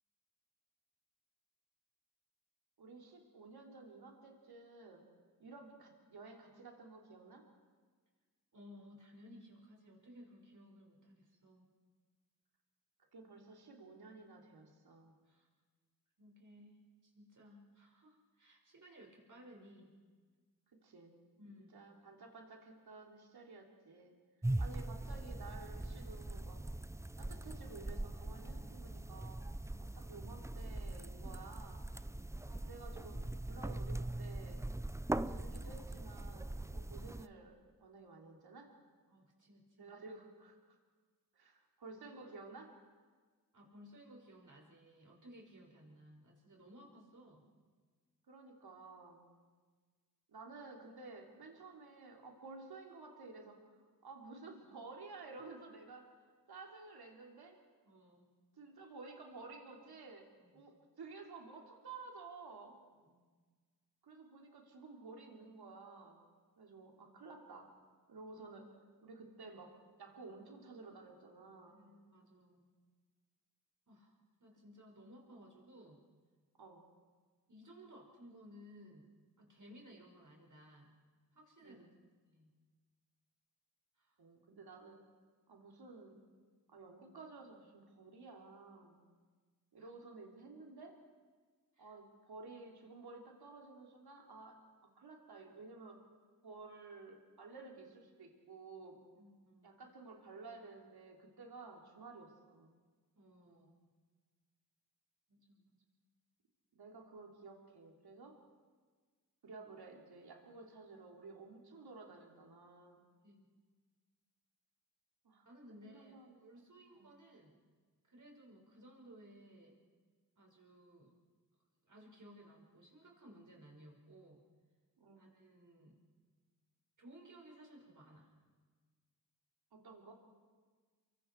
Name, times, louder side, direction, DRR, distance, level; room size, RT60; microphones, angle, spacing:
voice 1, 2.8-5.1 5.4-7.5 13.1-15.1 20.7-21.2 21.6-24.1 24.6-26.7 27.2-29.5 29.8-31.8 32.4-34.7 35.3-38.7 39.8-40.8 41.3-42.8 48.3-49.3 50.3-57.6 58.6-60.3 60.5-62.8 64.0-66.3 66.6-67.8 68.1-68.7 69.0-71.9 76.6-76.9 81.6-81.9 84.2-85.0 85.5-86.2 86.7-89.1 89.7-91.0 91.8-96.0 96.4-99.0 99.6-102.8 106.7-108.4 109.4-113.1 115.2-116.7 116.9-117.1 125.0-125.3 129.7-130.1, right 3 dB, 80° right, 2 dB, 3.2 m, -53 dB
voice 2, 8.5-11.7 15.2-15.5 16.2-19.9 21.4-21.8 32.0-32.6 39.1-39.9 43.5-47.5 57.8-58.3 60.4-60.7 62.9-63.2 71.7-72.7 73.9-74.1 74.4-76.0 77.5-79.1 79.4-80.9 81.3-81.8 82.3-82.5 84.0-84.2 89.8-89.9 91.7-91.9 99.2-99.8 103.1-103.9 105.3-105.8 113.2-113.5 115.4-116.1 116.4-117.6 118.0-119.8 120.4-121.1 121.8-124.4 125.1-126.0 127.0-128.3, equal, 55° right, 0 dB, 5.5 m, -59 dB
sound 1, 24.4-37.3, right 1 dB, 10° right, 0.5 m, -41 dB
29.5 x 23.0 x 4.6 m, 1.5 s
cardioid pair, 55°, 37 cm